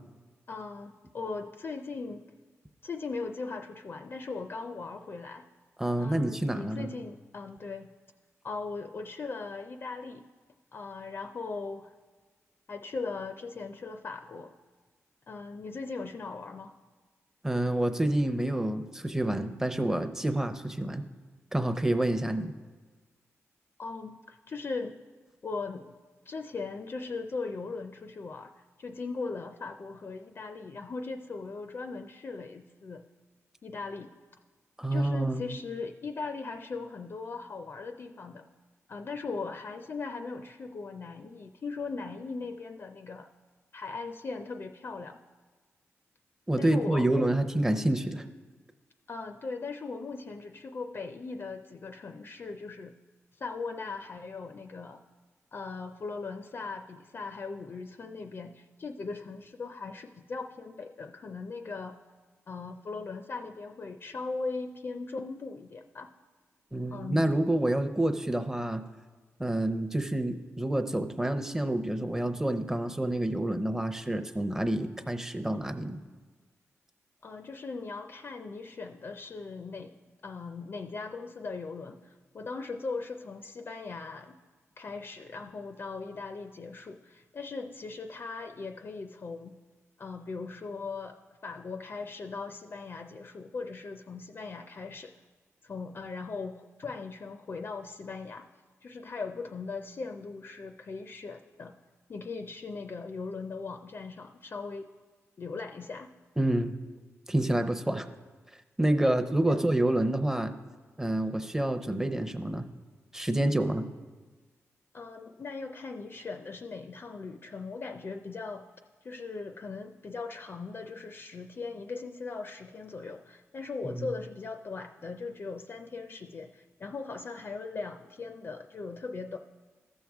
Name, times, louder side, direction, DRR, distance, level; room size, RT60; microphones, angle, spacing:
voice 1, 0.5-2.3 2.8-5.5 6.0-7.9 8.4-10.3 10.7-11.9 12.7-14.5 15.3-16.7 23.8-25.0 25.4-25.9 26.3-33.0 33.6-34.1 34.9-38.4 38.9-43.3 43.7-45.2 46.6-47.3 49.1-52.9 53.3-55.0 55.5-62.0 62.5-66.1 66.9-67.3 77.2-79.9 80.2-84.4 84.8-89.5 90.0-91.2 91.4-95.1 95.6-98.5 98.8-101.7 102.1-104.9 105.4-106.1 109.1-109.2 109.5-109.6 109.9-110.1 114.9-118.7 119.0-129.4, left 4 dB, 45° left, 6 dB, 0.4 m, -39 dB
voice 2, 5.8-6.9 17.4-21.0 21.5-22.5 34.8-35.4 46.5-48.2 66.7-68.8 69.4-76.0 106.4-106.8 107.3-108.1 108.8-110.5 111.0-112.7 113.1-113.9 123.8-124.1, right 1 dB, 10° right, 7 dB, 0.6 m, -28 dB
14.5 x 6.2 x 3.5 m, 1.4 s
cardioid pair, 85°, 5 cm